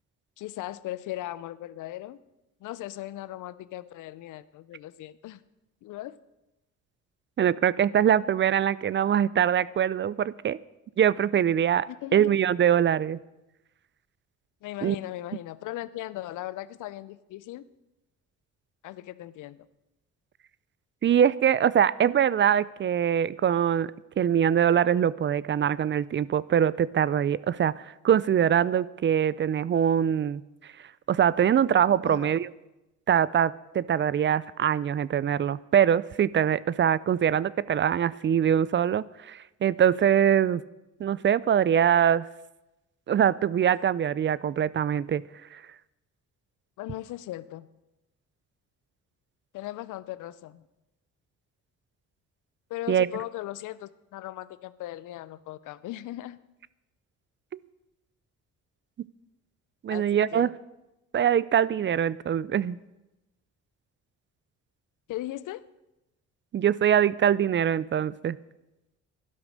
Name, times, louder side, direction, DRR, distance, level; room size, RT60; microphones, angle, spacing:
voice 1, 0.4-2.2 2.6-5.4 5.8-6.1 11.9-12.3 14.6-17.6 18.8-19.6 32.0-32.3 46.8-47.7 49.5-50.6 52.7-56.4 59.9-60.5 65.1-65.6, left 15 dB, 85° left, 17 dB, 0.7 m, -38 dB
voice 2, 7.4-10.6 11.0-11.9 12.1-13.2 14.8-15.0 21.0-30.4 31.1-32.5 33.1-40.6 41.0-42.3 43.1-45.2 45.5-45.6 52.9-53.1 57.5-57.6 59.8-60.5 61.1-62.8 66.5-68.4, right 9 dB, 40° right, 20 dB, 0.4 m, -23 dB
12.5 x 12.0 x 6.4 m, 0.96 s
cardioid pair, 90°, 30 cm